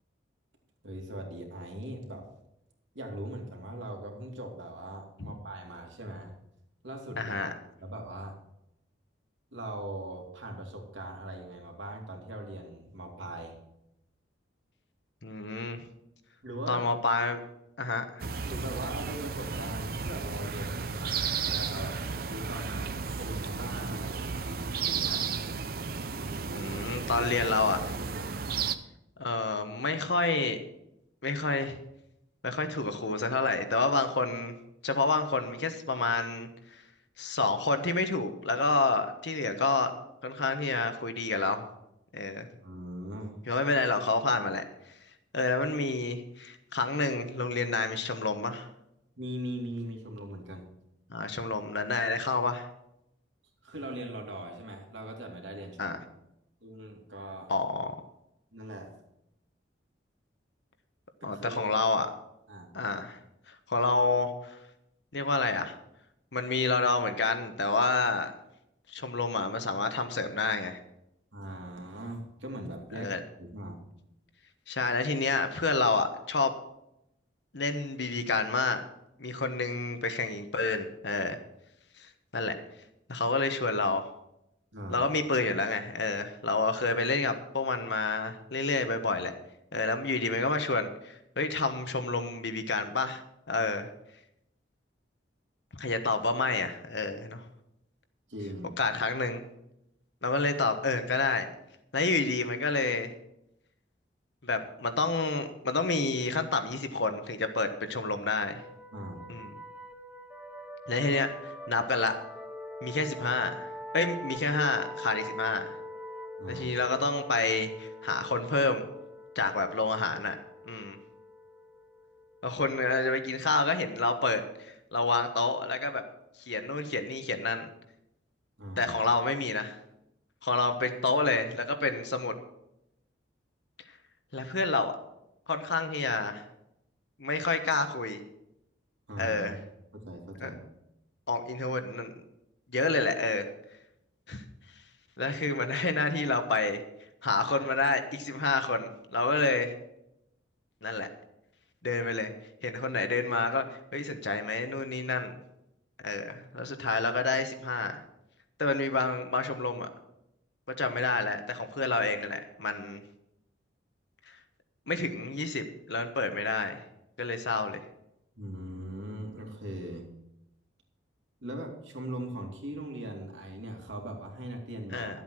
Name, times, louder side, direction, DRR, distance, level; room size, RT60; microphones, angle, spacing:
voice 1, 0.8-2.2 2.9-6.3 6.8-7.3 7.8-8.4 9.5-13.6 16.4-16.9 18.4-25.3 42.6-43.4 49.2-50.7 53.6-56.0 56.6-57.5 58.5-58.9 61.2-61.6 62.5-62.7 71.3-73.8 84.7-85.0 98.3-98.8 108.9-109.3 116.4-116.7 128.6-129.0 139.1-139.6 139.9-140.6 168.4-170.1 171.4-175.2, right 1 dB, 90° right, 2 dB, 2.6 m, -40 dB
voice 2, 7.2-7.5 15.2-15.8 16.7-17.4 17.8-18.3 26.5-27.9 29.2-30.6 31.2-31.8 32.4-34.5 34.8-36.8 37.2-39.9 40.2-41.7 42.1-42.5 43.5-44.6 45.3-48.7 51.1-52.7 55.8-56.0 57.5-57.9 61.2-62.1 62.7-63.2 63.7-64.6 65.1-65.7 66.3-68.3 68.9-70.8 72.9-73.2 74.7-76.5 77.5-78.8 79.2-81.4 82.0-82.5 83.1-84.0 84.9-89.3 89.7-93.2 93.5-93.9 95.8-97.4 98.8-99.5 100.2-101.5 101.9-103.1 104.4-108.6 109.3-109.5 110.9-112.2 112.8-113.7 113.9-115.7 116.5-118.8 119.3-120.3 120.6-121.0 122.4-126.0 126.5-127.7 128.8-129.7 130.4-132.3 134.3-134.9 135.5-136.4 137.2-138.2 139.2-139.6 140.4-140.5 141.3-142.1 142.7-143.4 144.3-144.4 145.2-146.8 147.2-149.7 150.8-151.1 151.8-152.3 152.6-153.6 153.9-155.4 156.0-158.0 158.6-159.9 160.8-163.0 164.9-166.8 167.2-167.8 174.9-175.2, left 3 dB, 70° left, 8 dB, 1.2 m, -29 dB
sound 1, 18.2-28.7, right 5 dB, 55° right, 0.7 m, -34 dB
sound 2, 108.4-123.8, left 1 dB, 10° right, 0.9 m, -44 dB
12.0 x 8.1 x 6.3 m, 0.81 s
head